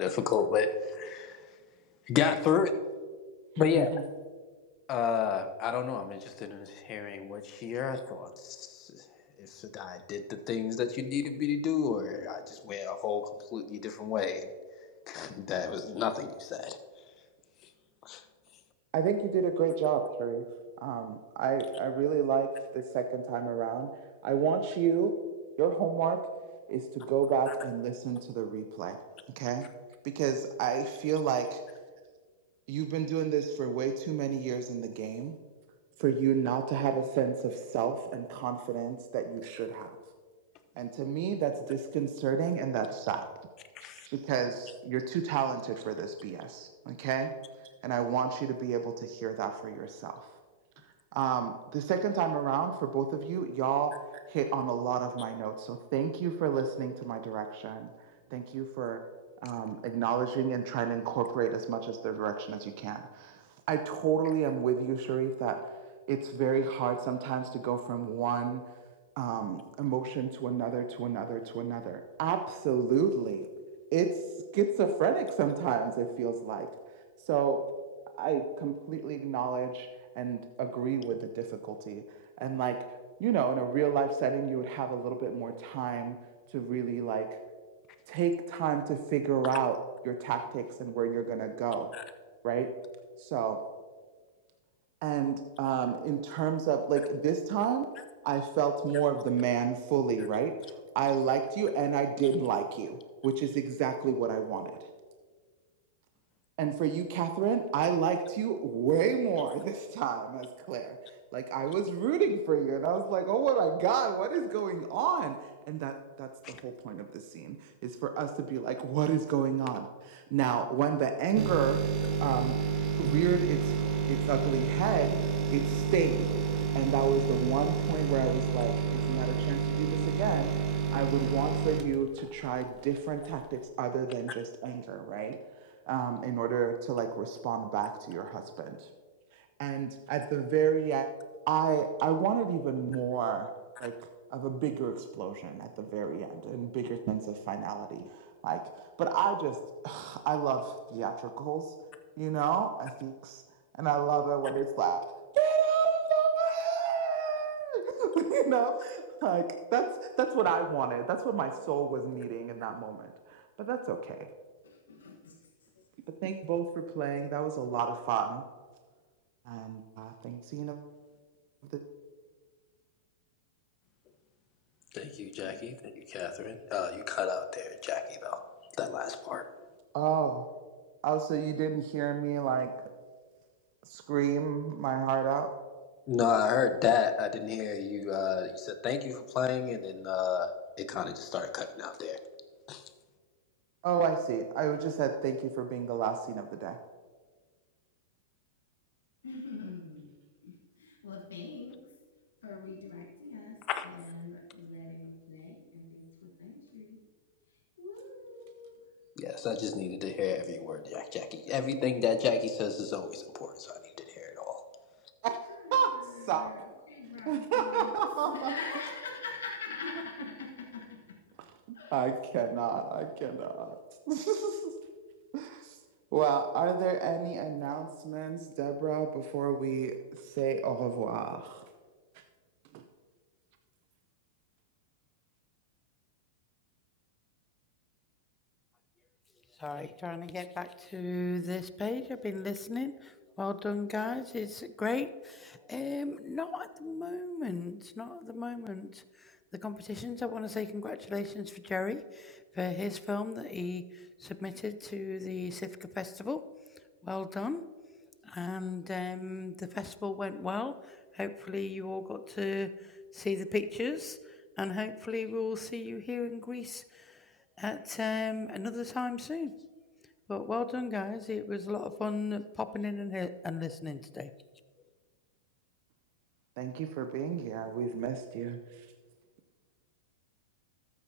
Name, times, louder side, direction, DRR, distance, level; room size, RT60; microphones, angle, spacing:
voice 1, 0.0-1.4 2.1-2.7 3.6-3.9 4.9-9.0 9.4-13.2 13.5-14.5 15.1-16.8 18.0-18.2 43.7-44.1 89.5-89.6 91.9-92.0 116.4-116.6 174.9-178.4 178.8-179.4 186.1-190.5 190.8-192.2 192.7-192.8 203.7-203.8 209.2-213.8 214.1-214.6, left 7 dB, 40° left, 9 dB, 0.9 m, -32 dB
voice 2, 18.9-20.4 20.8-23.9 24.2-25.1 25.6-26.2 26.7-29.0 29.4-29.7 30.0-31.6 32.7-35.3 36.0-39.9 40.8-43.2 44.0-47.3 47.8-50.3 51.1-53.9 54.3-57.9 58.3-59.0 59.4-65.8 66.1-68.7 69.2-73.5 73.9-74.2 74.5-76.7 77.2-77.6 78.2-79.9 80.2-82.0 82.4-82.8 83.2-86.2 86.5-87.4 88.1-89.8 90.0-91.9 92.4-92.7 93.2-93.6 95.0-97.9 98.2-104.9 106.6-111.0 111.3-115.4 115.7-121.8 122.2-122.6 123.0-126.4 126.7-135.4 135.9-138.9 139.3-141.1 141.5-143.5 143.8-149.6 149.8-151.7 152.2-153.4 153.8-155.0 155.3-164.2 166.2-168.4 169.5-170.8 171.7-171.8 179.9-180.5 181.0-182.7 183.9-185.5 193.8-196.8 215.2-215.4 215.7-215.9 216.3-216.4 217.3-218.5 221.9-223.8 224.1-224.7 225.3-225.8 226.1-231.6 232.7-232.8 276.6-278.6, right 8 dB, 55° right, 8 dB, 0.6 m, -30 dB
sound 1, 121.3-133.0 133.3-133.4, right 7 dB, 40° right, 1.2 m, -30 dB
voice 3, 164.6-165.3 175.4-175.5 199.2-200.1 200.4-201.8 202.4-203.6 203.8-207.0 207.8-208.8 215.6-217.9 218.3-221.2 221.7-222.0, left 4 dB, 85° left, 0 dB, 1.4 m, -43 dB
voice 4, 239.6-249.4 249.6-256.4 257.0-257.6 258.2-267.2 267.6-269.5 270.3-274.3, left 3 dB, 15° left, 11 dB, 0.6 m, -36 dB
13.0 x 8.5 x 2.8 m, 1.5 s
hypercardioid pair, 115°, 0 cm